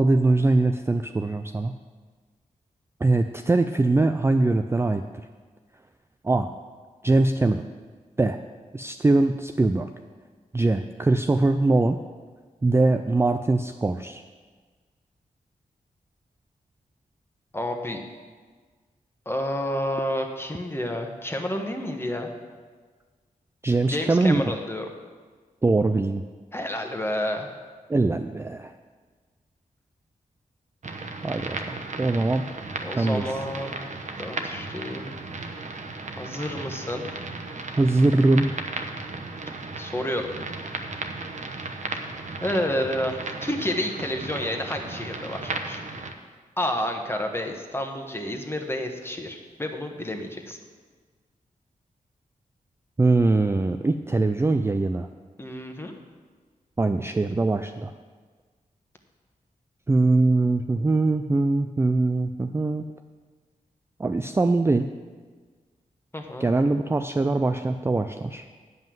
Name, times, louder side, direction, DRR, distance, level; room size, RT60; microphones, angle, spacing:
voice 1, 0.0-1.7 3.0-5.0 6.2-6.5 7.0-7.6 8.2-8.4 8.7-9.9 10.5-12.0 12.6-14.2 23.6-24.4 25.6-26.2 27.9-28.7 31.2-32.5 33.0-33.3 37.8-38.5 53.0-55.1 56.8-57.9 59.9-62.8 64.0-64.9 66.4-68.5, right 2 dB, 15° right, 7 dB, 0.3 m, -22 dB
voice 2, 17.5-18.0 19.2-22.3 23.9-24.9 26.5-27.5 32.8-33.9 34.2-35.1 35.5-35.7 36.2-37.0 39.7-40.3 42.4-45.8 46.6-50.6 55.4-55.9 66.1-66.5, left 1 dB, 15° left, 4 dB, 1.2 m, -30 dB
sound 1, 30.8-46.1, right 3 dB, 55° right, 0.9 m, -35 dB
9.4 x 5.4 x 7.6 m, 1.5 s
wide cardioid pair, 85°, 14 cm